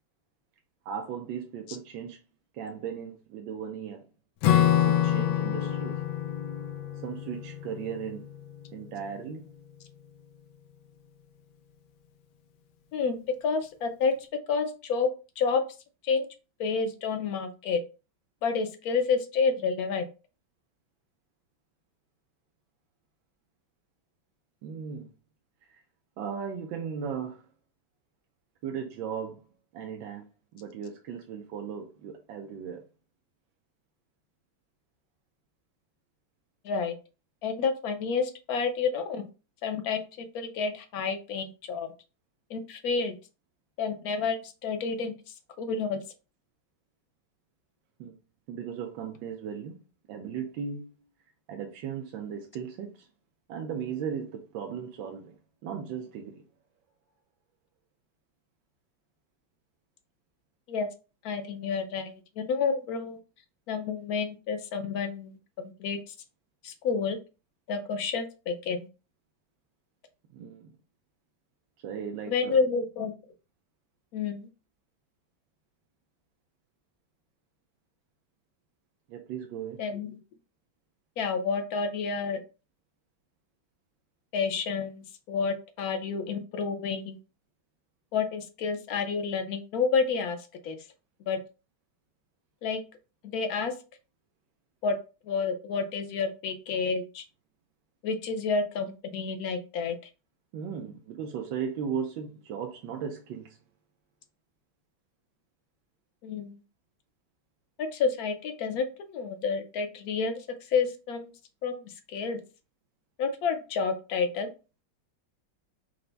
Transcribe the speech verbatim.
Half of these people change campaigns within one year. Some change industries. Some switch career in, entirely. Hmm, because uh, that's because job jobs change based on market, but skills stay relevant. Hmm. Uh, you can uh, quit a job anytime, but your skills will follow you everywhere. Right. And the funniest part, you know, sometimes people get high paying jobs in fields they never studied in school also. Hmm. Because of company's value, ability, adaptations, and the skill sets. And the measure is the problem solving, not just degree. Yes, I think you are right. You know, bro, the moment uh, someone completes school, the questions begin. Mm. Say like When uh, will you go? Hmm. yeah, please go ahead. Then, yeah, what are your passions? What are you improving? What skills are you learning? Nobody asks this, but like they ask what wa- what is your package, which is your company, like that. Mm. Because society worships jobs, not as skills. Hmm. But society doesn't know that, that real success comes from skills, not for job title.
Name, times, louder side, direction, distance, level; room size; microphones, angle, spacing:
voice 1, 0.9-2.2 2.5-4.0 4.4-6.0 7.0-8.3 8.7-9.5 24.6-25.1 25.7-25.8 26.2-27.5 28.6-29.5 29.7-30.3 30.5-32.8 43.0-43.1 48.0-48.1 48.5-49.8 50.1-50.9 51.5-53.1 53.5-55.4 55.6-56.4 70.3-70.7 71.8-72.7 79.1-79.8 100.5-103.6, right 7 dB, 85° right, 1.4 m, -37 dB
Acoustic guitar / Strum, 4.4-9.2, left 11 dB, 90° left, 1.4 m, -27 dB
voice 2, 12.9-14.1 14.5-15.1 15.4-15.6 16.0-16.3 16.6-17.8 18.4-20.0 36.6-36.9 37.4-39.3 39.6-41.9 42.5-43.2 43.8-45.1 45.6-46.0 60.7-60.9 61.2-63.2 63.7-66.1 66.6-67.2 67.7-68.9 72.3-73.1 74.1-74.5 79.8-80.2 81.2-82.4 84.3-87.2 88.1-90.4 90.6-90.8 91.2-91.4 92.6-92.8 93.2-93.7 94.8-95.0 95.2-97.2 98.0-99.9 106.2-106.6 107.8-111.3 111.6-112.4 113.2-114.5, left 5 dB, 65° left, 1.0 m, -29 dB
4.5 x 2.1 x 3.8 m
omnidirectional pair, 2.1 m